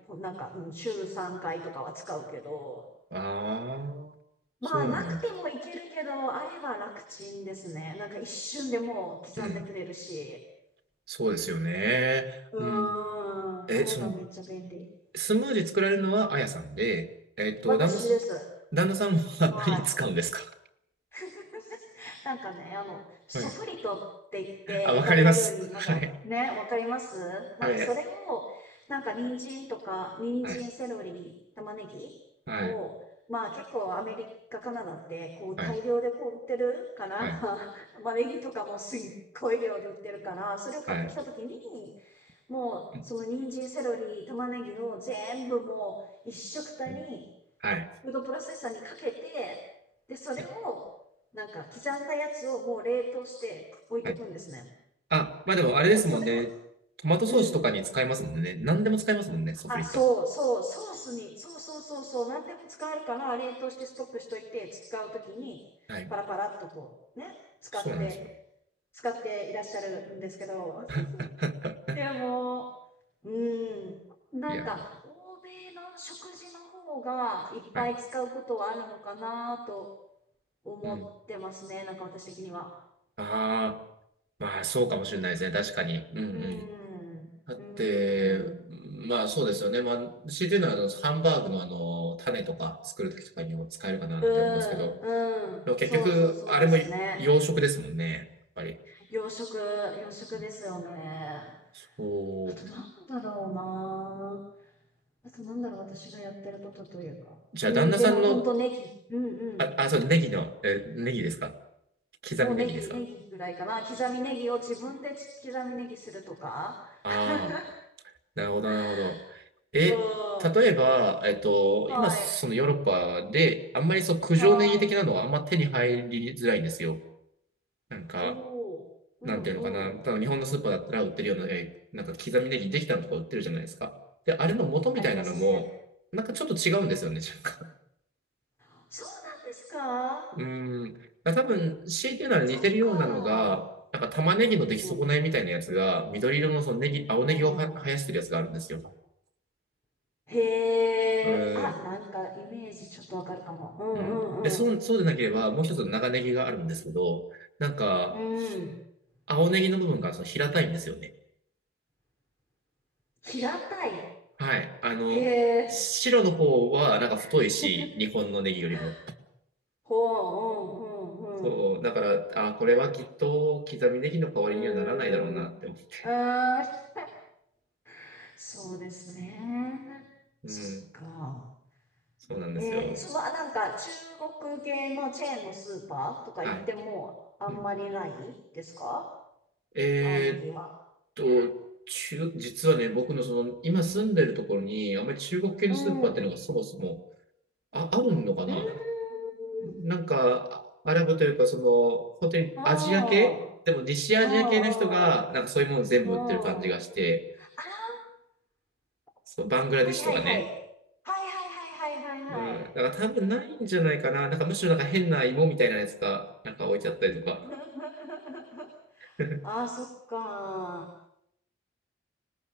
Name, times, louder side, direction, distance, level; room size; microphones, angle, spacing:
voice 1, 0.0-2.9 3.4-3.5 4.6-10.4 12.5-14.9 17.7-18.5 19.5-19.8 21.1-24.0 24.3-26.0 26.2-32.2 32.6-32.9 33.3-47.3 48.0-49.6 50.1-50.8 51.3-54.7 55.9-56.3 57.3-57.6 59.7-65.6 65.9-67.3 67.6-68.2 68.9-71.3 71.9-72.7 73.2-74.0 74.3-79.9 80.6-81.0 81.3-82.7 86.3-87.3 87.6-88.6 94.2-97.2 98.8-101.9 102.4-104.4 105.2-109.7 112.4-117.7 118.6-119.1 119.8-120.5 121.9-122.3 124.4-124.9 128.2-128.8 129.2-129.9 135.0-135.6 136.7-136.8 138.6-140.3 142.5-143.6 144.5-145.2 146.9-147.8 150.3-154.7 158.1-158.8 163.2-164.0 165.1-165.8 167.2-167.3 167.6-167.9 168.7-168.9 169.9-171.6 174.5-175.5 176.0-177.1 177.8-180.1 180.5-180.7 180.9-181.5 182.5-187.1 187.4-189.1 190.0-190.7 195.7-196.1 198.5-199.8 202.6-203.4 204.2-205.2 206.0-206.7 207.4-208.0 209.9-210.5 211.0-212.6 217.1-220.9, equal, 15° left, 3.2 m, -34 dB
voice 2, 3.1-4.1 4.7-5.2 9.4-9.7 11.1-13.0 13.7-14.2 15.1-17.1 17.4-18.0 18.7-20.5 23.3-23.5 24.7-25.5 25.8-26.1 27.6-27.9 30.4-30.6 32.5-32.8 35.6-35.8 37.2-37.4 40.9-41.1 42.9-43.0 46.9-47.0 47.6-47.9 54.0-54.2 55.1-56.5 57.0-59.8 65.9-66.1 67.8-68.1 70.9-72.0 74.5-74.8 77.7-77.9 80.8-81.1 83.2-83.8 84.4-86.7 87.5-94.9 95.7-96.9 97.2-98.3 98.6-98.8 100.3-100.4 102.0-102.6 107.5-108.4 109.6-111.6 112.2-112.8 117.0-117.5 118.4-119.2 119.7-120.0 120.4-127.0 127.9-128.4 129.2-134.0 134.3-135.7 136.1-137.7 140.4-141.0 141.3-143.7 143.9-148.9 151.2-151.7 153.9-157.2 157.6-158.2 159.3-161.1 164.4-165.2 165.7-168.9 171.4-176.1 180.4-180.8 182.3-183.0 186.4-186.6 187.5-187.6 189.7-190.4 191.2-191.5 191.9-197.0 197.7-198.7 199.6-203.4 203.7-207.2 209.4-210.4 212.3-217.5 219.2-219.4, right 2 dB, 60° right, 2.0 m, -27 dB
25.0 x 20.5 x 6.7 m
head